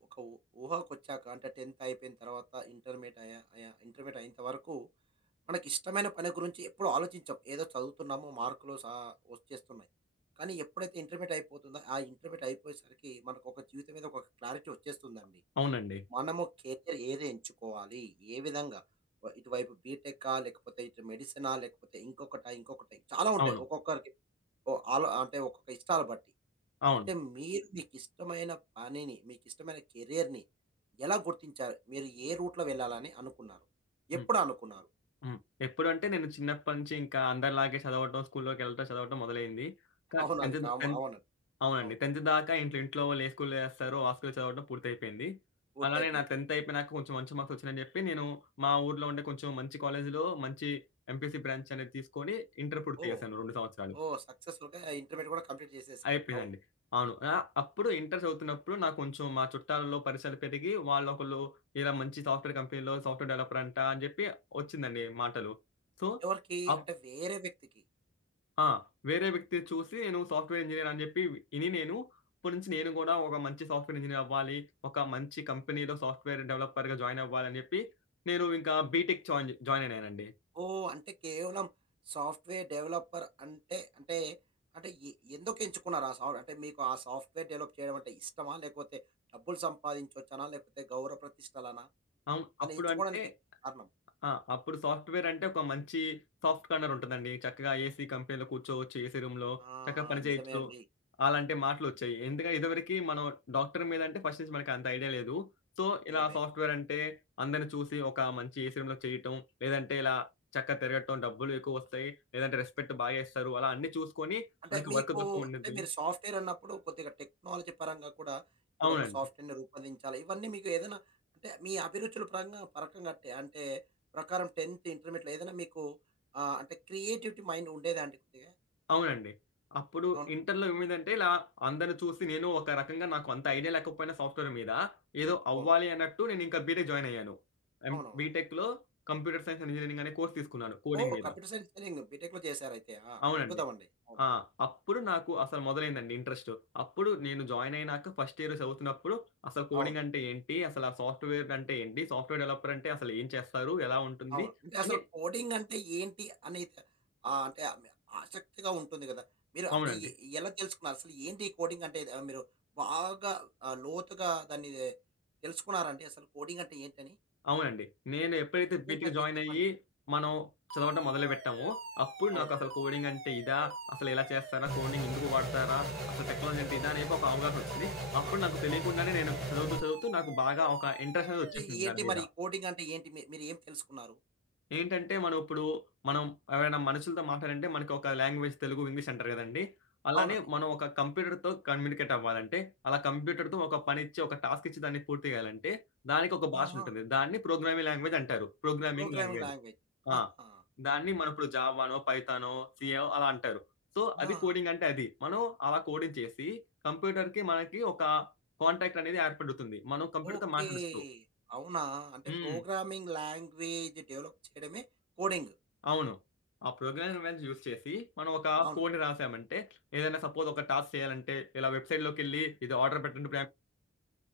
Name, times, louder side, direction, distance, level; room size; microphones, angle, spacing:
voice 1, 0.2-4.9 5.5-9.9 10.4-15.4 16.1-18.8 19.2-24.0 24.7-26.2 27.1-30.4 31.0-33.6 34.1-34.9 40.2-41.2 41.8-41.9 45.8-46.2 53.0-53.2 53.9-56.0 56.3-56.5 66.2-67.5 80.6-81.7 82.1-84.4 84.7-89.0 89.3-91.9 92.6-93.2 93.6-93.9 99.6-100.8 106.1-106.4 114.7-118.4 118.8-121.0 121.4-123.8 124.1-126.0 126.3-128.5 130.1-130.3 135.5-135.7 137.9-138.2 140.9-143.2 143.6-143.8 144.1-144.2 149.7-149.9 154.3-156.7 157.2-159.2 159.5-162.4 162.8-164.9 165.4-167.1 168.9-169.1 169.5-169.6 172.3-172.5 178.2-178.3 181.5-184.2 190.1-190.4 196.5-196.9 199.0-199.7 200.1-200.5 204.2-204.5 210.2-211.2 211.5-214.8 215.2-215.5 218.6-218.8, right 4 dB, 30° right, 0.4 m, -38 dB
voice 2, 15.6-16.0 23.4-23.6 26.8-27.1 34.1-34.3 35.2-39.7 40.1-41.0 41.6-45.4 45.8-50.8 51.1-54.0 56.0-56.6 56.9-65.6 66.0-66.2 66.7-66.8 68.6-72.1 72.4-77.9 78.3-80.3 92.3-93.3 94.2-100.7 101.2-105.5 105.8-115.9 118.8-119.2 128.9-129.3 129.7-137.4 137.8-138.8 139.1-141.2 143.2-143.6 144.2-154.5 154.8-155.0 159.7-160.0 167.4-169.8 170.1-182.2 184.7-189.7 190.0-199.5 200.1-200.3 200.8-203.6 204.0-208.3 208.6-211.0 212.3-212.6 215.9-216.2 216.6-223.5, left 5 dB, 70° left, 0.5 m, -33 dB
Alarm, 170.7-181.6, right 3 dB, 80° right, 0.6 m, -44 dB
sound 1, 174.7-179.8, right 1 dB, ahead, 0.7 m, -38 dB
2.5 x 2.1 x 2.5 m
head